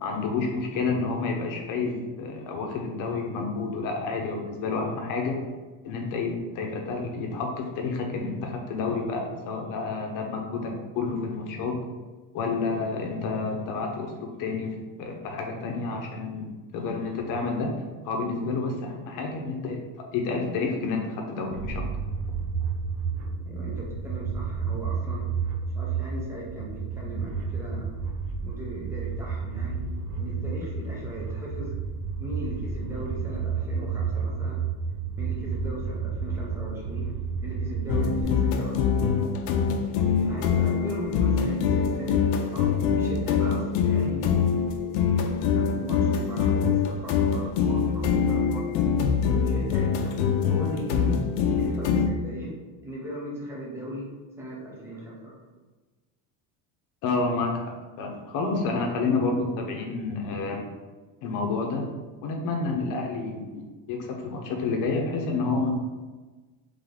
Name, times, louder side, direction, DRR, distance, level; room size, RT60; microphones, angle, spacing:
voice 1, 0.0-5.4 5.8-11.8 12.3-16.5 16.7-19.8 20.1-21.9 57.0-60.6 61.2-61.9 62.2-63.6 63.9-65.7, left 4 dB, 45° left, 2 dB, 0.7 m, -29 dB
sound 1, 21.5-38.2, right 5 dB, 55° right, 0.6 m, -31 dB
voice 2, 23.4-25.3 25.7-27.9 28.4-29.8 30.2-31.7 32.2-34.6 35.2-37.1 37.4-39.1 39.9-42.2 42.5-44.4 44.7-49.0 49.4-50.2 50.5-52.5 52.8-54.1 54.4-55.4, equal, 5° right, -4 dB, 0.4 m, -38 dB
sound 2, 37.9-52.1, left 6 dB, 90° left, 0.7 m, -24 dB
3.9 x 3.4 x 3.5 m, 1.3 s
cardioid pair, 180°, 44 cm